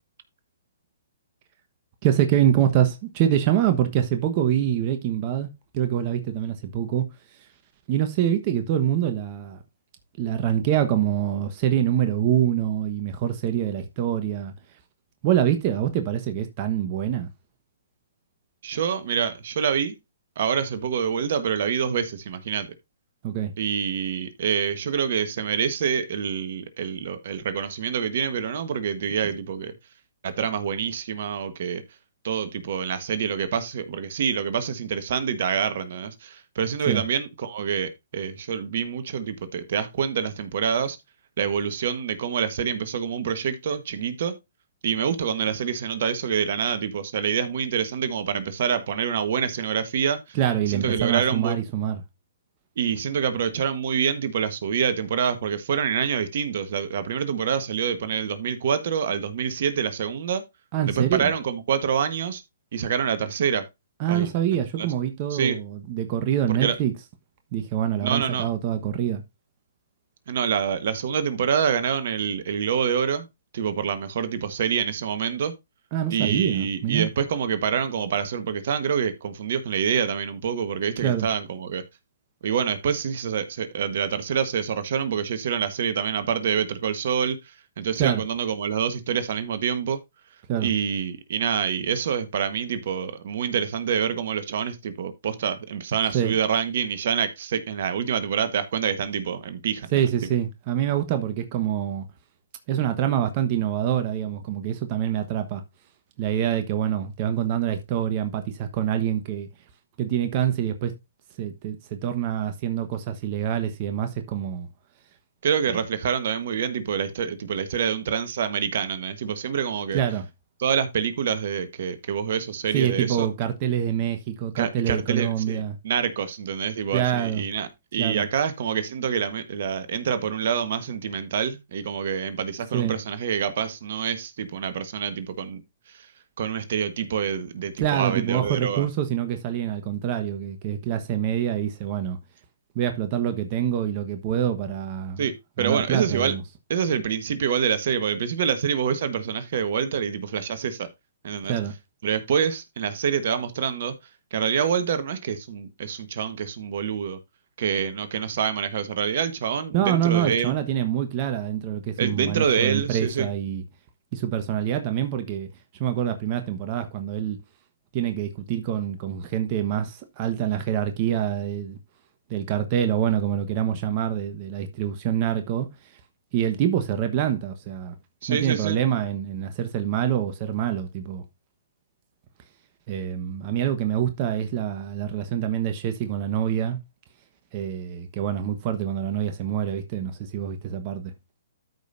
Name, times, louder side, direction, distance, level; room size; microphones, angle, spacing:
voice 1, 2.0-5.5 5.7-7.0 7.9-9.6 10.2-14.5 15.2-17.3 23.2-23.5 36.9-37.0 50.3-52.0 60.7-61.3 64.0-66.9 67.5-69.2 75.9-77.1 81.0-81.3 88.0-88.2 90.5-90.7 96.1-96.3 99.9-102.0 102.7-105.6 106.2-109.5 110.0-110.9 111.4-114.7 115.7-115.8 119.9-120.2 122.7-125.8 126.9-127.4 128.0-128.2 132.7-133.0 137.8-142.2 142.7-145.3 145.6-146.4 151.5-151.7 159.7-163.6 164.1-165.5 165.8-167.4 167.9-171.8 172.3-175.7 176.3-177.9 178.3-181.2 182.9-186.8 187.5-191.1, right 10 dB, 40° right, 1.2 m, -25 dB
voice 2, 18.6-19.9 20.4-22.7 23.6-29.7 30.2-31.8 32.2-41.0 41.4-44.3 44.8-50.4 50.7-51.6 52.8-60.4 60.9-62.4 62.7-63.7 64.1-64.3 64.8-64.9 65.3-65.6 66.5-66.7 68.0-68.5 70.3-73.3 73.5-75.5 76.1-81.8 82.4-90.0 90.6-99.9 106.5-106.6 115.4-120.0 120.6-123.3 124.6-135.6 135.9-136.1 136.4-138.9 145.2-146.3 146.7-150.9 151.2-151.6 152.0-153.9 154.3-157.2 157.6-160.6 162.0-163.3 178.2-178.8, right 7 dB, 60° right, 1.3 m, -26 dB
13.5 x 5.2 x 2.6 m
hypercardioid pair, 135°, 0 cm